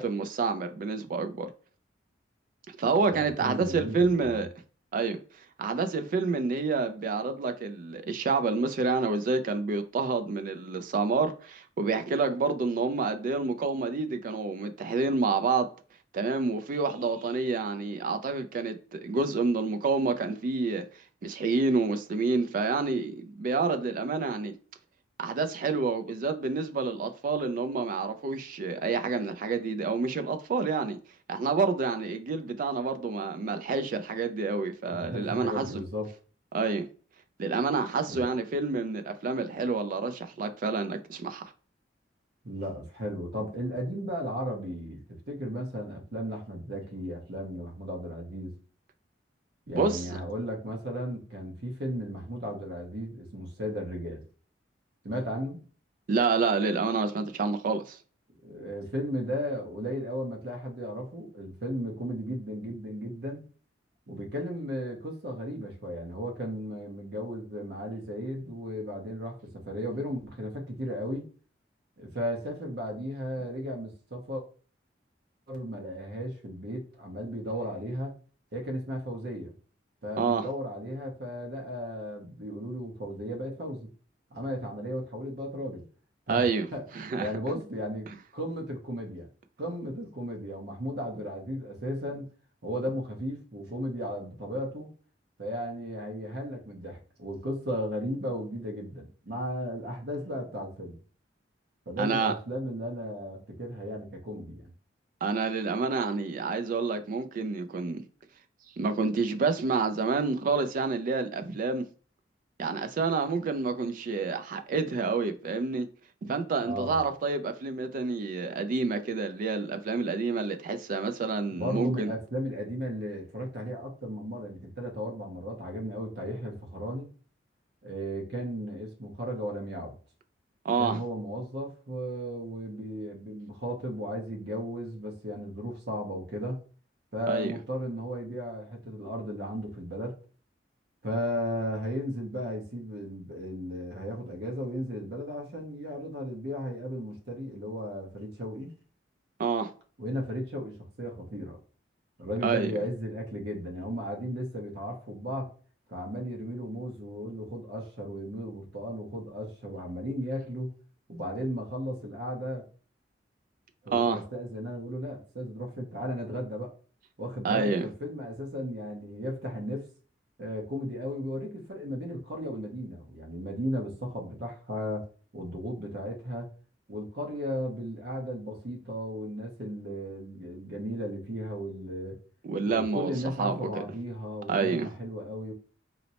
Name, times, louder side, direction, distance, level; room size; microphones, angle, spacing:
voice 1, 0.0-1.5 2.8-4.5 4.9-5.2 5.6-15.7 16.1-20.9 21.2-24.6 25.2-31.0 31.3-35.7 36.5-36.9 37.4-41.5 49.7-50.1 56.1-58.0 80.2-80.5 86.3-86.7 86.9-87.3 102.0-102.3 105.2-108.0 108.8-111.9 112.6-115.9 116.2-122.1 130.6-131.0 137.3-137.5 149.4-149.7 152.4-152.7 163.9-164.2 167.4-167.9 182.4-183.1 183.4-183.8 184.5-184.9, right 4 dB, 50° right, 0.3 m, -28 dB
voice 2, 3.1-4.4 34.8-36.1 38.1-38.2 42.4-48.5 49.7-54.2 55.0-55.6 58.4-63.5 64.1-71.3 72.0-74.4 75.5-78.1 78.5-79.5 80.0-83.9 84.3-85.8 86.3-86.8 87.2-89.3 89.6-92.3 92.6-94.9 95.4-101.0 101.9-104.7 116.6-117.0 121.5-127.1 127.8-130.0 130.8-136.6 137.1-140.1 141.0-148.7 150.0-151.6 152.2-155.5 155.9-160.7 161.1-162.6 163.8-166.7 167.2-169.9 170.4-175.1 175.3-176.5 176.9-182.2 182.6-185.5, equal, 65° right, 0.8 m, -35 dB
4.0 x 2.0 x 2.8 m
head